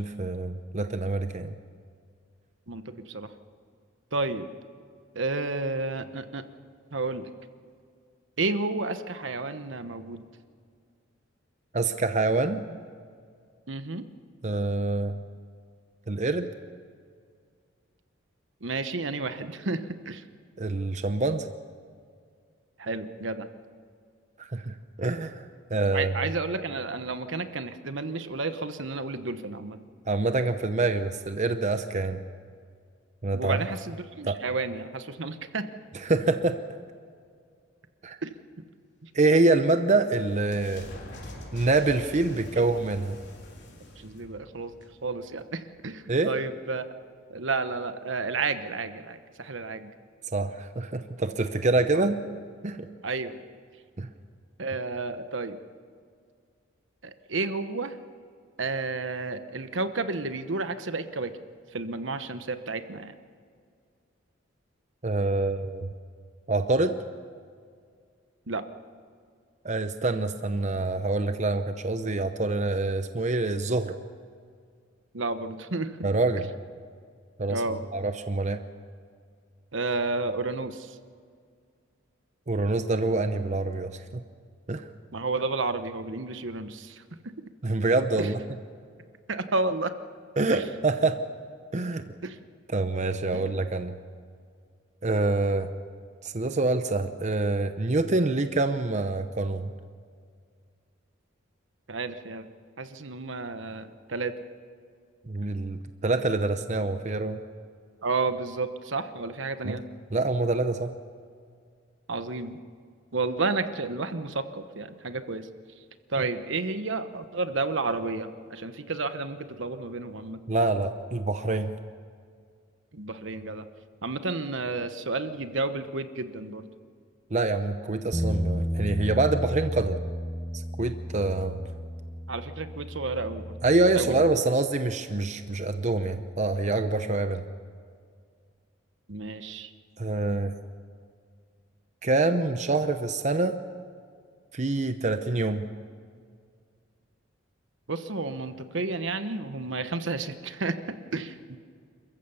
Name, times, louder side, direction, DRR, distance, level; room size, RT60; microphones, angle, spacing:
voice 1, 0.0-1.5 11.7-12.6 14.4-15.2 16.1-16.5 20.6-21.5 24.4-25.5 25.7-26.1 30.1-32.2 33.2-33.6 34.2-34.4 36.0-36.6 38.0-38.2 39.1-40.9 41.5-43.2 46.1-46.3 50.3-52.2 52.6-52.9 54.0-54.1 65.0-65.9 66.5-67.0 69.6-73.9 76.0-76.5 77.4-77.6 77.9-78.6 82.5-84.2 84.7-84.8 87.6-88.4 90.4-91.2 91.7-92.0 92.7-93.9 95.0-95.7 96.2-99.7 105.3-107.4 109.6-109.8 110.1-110.9 120.5-121.7 127.3-130.0 130.8-131.6 133.6-137.4 140.0-140.5 142.0-143.6 144.5-145.7, right 2 dB, 35° right, 9 dB, 0.8 m, -26 dB
voice 2, 2.7-3.3 4.1-4.5 5.1-6.4 6.9-7.3 8.4-10.2 13.7-14.1 18.6-20.2 22.8-23.5 25.9-29.8 33.3-35.6 38.2-38.3 39.0-39.1 42.3-42.7 44.0-44.7 45.0-46.9 47.3-49.9 51.9-52.1 53.0-53.4 54.6-55.6 57.0-58.0 58.6-61.3 61.7-63.1 68.5-68.6 75.1-75.9 77.5-77.8 79.7-81.0 85.1-87.3 88.2-88.3 89.3-89.9 90.5-90.6 92.2-92.4 93.3-93.5 101.9-102.5 102.8-104.4 108.0-109.8 112.1-112.6 113.1-115.5 116.1-120.4 122.9-123.7 124.0-126.6 132.3-133.6 134.0-134.2 139.1-139.7 147.9-151.6, right 3 dB, 70° right, 10 dB, 1.1 m, -31 dB
sound 1, 39.6-45.8, left 1 dB, 60° left, 4.0 m, -46 dB
Bass guitar, 128.1-134.4, equal, ahead, 0.5 m, -32 dB
28.0 x 15.0 x 7.1 m, 2.1 s
head